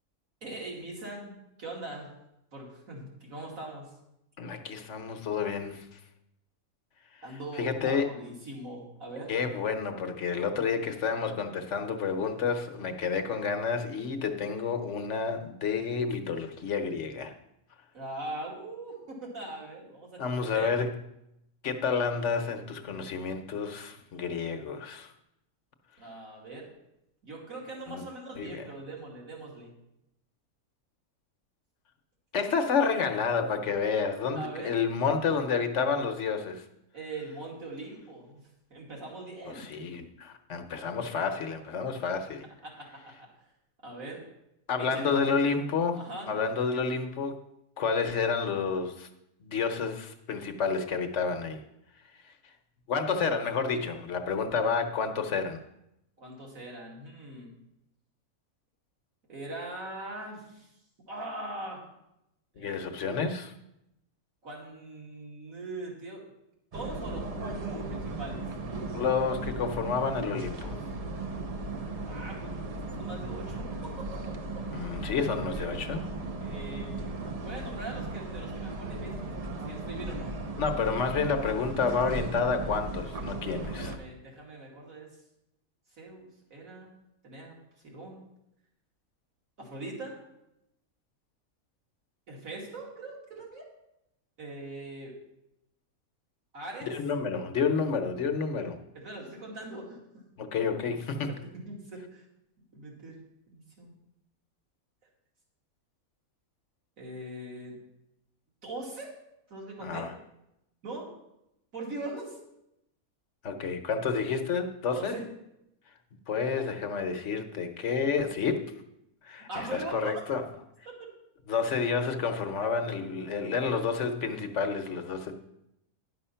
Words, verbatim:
Hey, Misa, ¿qué onda? ¿Por... ¿Cómo estamos? Aquí estamos, todo bien. Ando Fíjate, aburridísimo. A qué ver. bueno, porque el otro día que estábamos contestando preguntas me quedé con ganas y te tengo una de mitología griega. Ah, uh, a ver, vamos a Vamos a ver ver qué tal andas en tus conocimientos griegos. A ver. Yo creo que ando más o menos Muy bien, pero bien. démosle, démosle. Esta está regalada para que veas. A ¿Dónde- ver. El monte donde habitaban los dioses. El Monte Olimpo. Empezamos Pues bien. sí, empezamos fácil, empezamos fácil. A ver. Hablando Échale. del Olimpo, Ajá. hablando del Olimpo, ¿cuáles eran los dioses principales que habitaban ahí? ¿Cuántos eran? Mejor dicho, la pregunta va, ¿cuántos eran? ¿Cuántos eran? Hmm, Era... Ah, ¿Quieres opciones? Cuan... eh, tío, ¿todos o los máximo principales? Los que conformaban el Olimpo. Ah, pues son más de ocho. Mm, sí, son más de ocho. Eh, voy a nombrar a los que, de los que me acuerdo y me dices si estoy bien o no. No, pero más bien la pregunta va orientada a cuántos, no quiénes. Déjame, déjame, me acuerdo, es Zeus, Hera, Atenea, Poseidón, Afrodita, Hefesto, creo que también. Eh, Di un Ares, número, di un número, di un número. espera, lo estoy contando. Ok, ok. Meter, inicio. Eh, ¿doce? ¿Todos que conté? Ah, ¿No? ¿Por Dios? ok, ¿cuántos dijiste? ¿Doce? ¿Doce? Pues déjame decirte que sí, ¿A estás huevo? correcto. Doce dioses conformaban el, el- eran los doce principales, los doce.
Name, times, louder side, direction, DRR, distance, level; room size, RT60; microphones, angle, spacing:
voice 1, 0.4-2.1 2.5-3.9 7.2-9.3 17.9-20.8 26.0-26.7 27.2-29.7 34.3-34.8 36.9-38.4 38.7-39.7 42.6-43.3 43.8-44.2 44.8-45.7 45.9-46.3 56.2-57.5 59.3-60.7 61.1-61.8 62.6-62.9 64.4-66.2 66.7-68.4 72.1-74.6 75.5-75.8 76.4-76.9 77.4-79.3 79.6-80.3 83.5-85.1 86.0-86.9 87.2-87.6 87.8-88.2 89.6-90.2 92.3-93.7 94.4-95.1 96.5-96.9 98.9-100.0 100.8-101.0 101.3-102.2 102.7-103.2 103.5-103.9 107.0-107.8 108.6-109.1 109.5-110.1 110.8-111.1 111.7-112.4 114.9-115.2 119.4-120.1, right 2 dB, 65° right, -2 dB, 2.7 m, -41 dB
voice 2, 4.4-6.0 7.1-7.2 7.6-8.1 9.3-17.3 20.2-21.0 21.6-25.1 27.9-28.0 28.4-28.6 32.3-36.6 39.5-42.5 44.7-47.4 47.8-49.1 49.4-51.6 52.9-55.6 62.6-63.5 68.9-70.7 74.6-76.0 80.6-83.9 96.9-98.8 100.4-101.3 109.8-110.1 113.4-115.2 116.3-118.7 119.2-120.4 121.5-125.3, left 5 dB, 55° left, 7 dB, 1.1 m, -30 dB
sound 1, 66.7-84.0, right 2 dB, 45° right, 0.5 m, -36 dB
10.5 x 6.3 x 5.6 m, 0.84 s
omnidirectional pair, 1.5 m